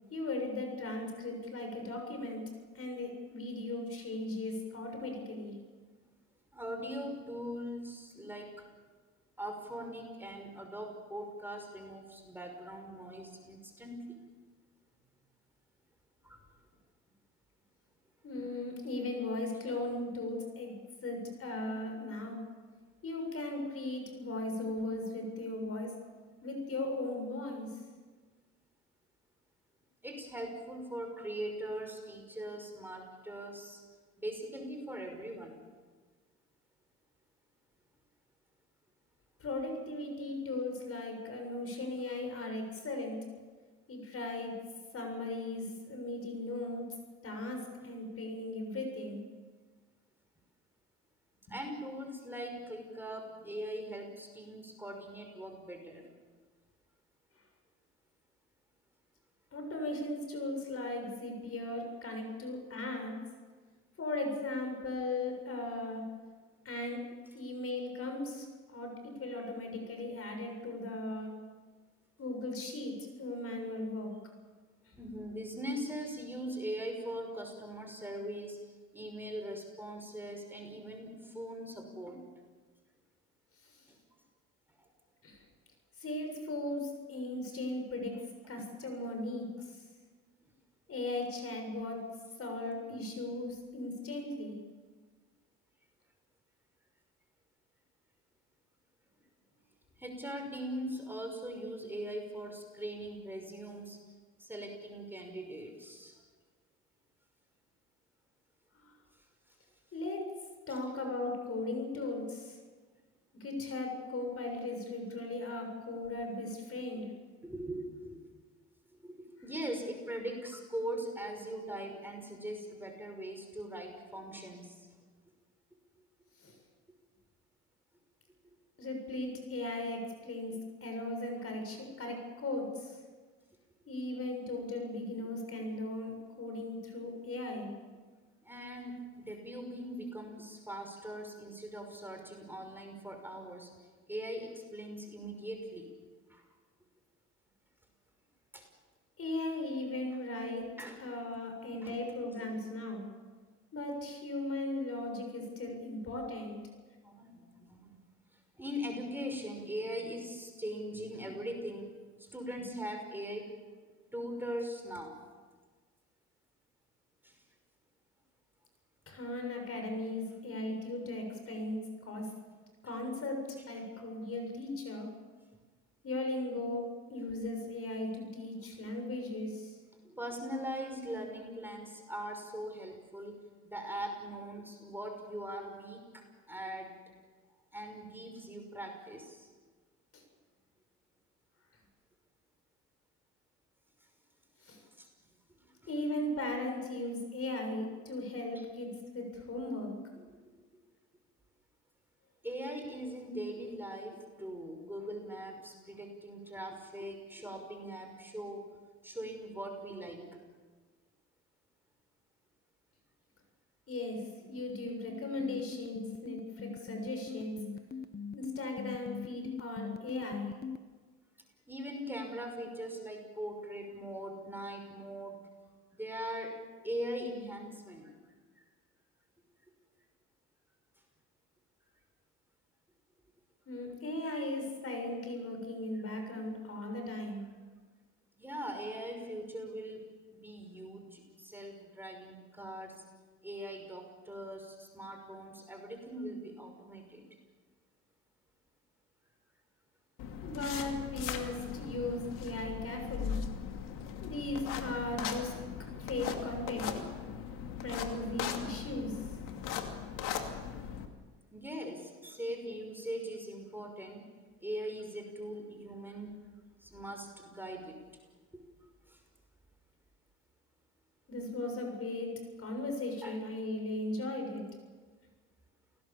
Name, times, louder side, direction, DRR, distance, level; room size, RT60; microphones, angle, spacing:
voice 1, 0.1-2.4 2.7-5.6 18.2-20.7 21.0-22.4 23.0-25.9 26.4-27.8 39.4-43.2 43.9-44.5 44.9-46.8 47.2-49.2 59.5-63.1 64.0-66.0 66.7-67.0 67.3-71.3 72.2-74.1 83.6-83.8 85.2-85.5 86.0-88.2 88.5-89.8 90.9-92.0 92.4-94.6 108.7-108.9 109.9-110.3 110.7-112.6 113.4-117.1 126.4-126.5 128.8-130.5 130.8-133.0 133.9-137.7 149.2-150.7 151.0-153.0 153.7-156.6 169.1-172.3 172.8-175.1 176.0-179.8 190.1-190.2 194.6-194.8 195.9-199.9 213.9-214.2 214.5-217.5 218.3-220.5 233.7-237.4 250.4-253.4 254.0-255.5 256.0-256.9 257.8-259.3 271.3-272.3 272.6-274.6, left 2 dB, 45° left, 4 dB, 7.0 m, -37 dB
voice 2, 6.5-8.7 9.4-14.2 16.2-16.4 30.0-33.8 34.2-35.6 51.5-56.0 74.9-78.6 78.9-82.2 84.8-84.9 100.0-104.0 104.4-106.1 117.4-118.2 118.9-124.8 128.4-128.5 138.4-143.7 144.1-145.9 146.3-146.4 148.5-148.6 150.8-151.0 151.8-151.9 152.4-152.5 157.0-158.0 158.6-161.9 162.2-163.8 164.1-165.1 167.2-167.4 180.0-183.4 183.7-186.9 187.7-189.5 195.0-195.1 195.6-195.7 198.6-198.7 200.2-200.4 202.4-208.6 209.0-210.4 221.7-225.4 225.9-226.5 226.8-228.1 236.0-236.1 238.4-243.0 243.4-247.2 261.5-264.2 264.6-266.4 266.8-268.0 269.1-269.2 273.2-273.4, equal, 5° right, 3 dB, 5.7 m, -41 dB
sound 1, 214.4-220.8, left 6 dB, 30° left, 1.1 m, -41 dB
sound 2, 250.2-261.0, left 8 dB, 85° left, 2.6 m, -39 dB
29.0 x 19.5 x 7.3 m, 1.4 s
cardioid pair, 90°, 32 cm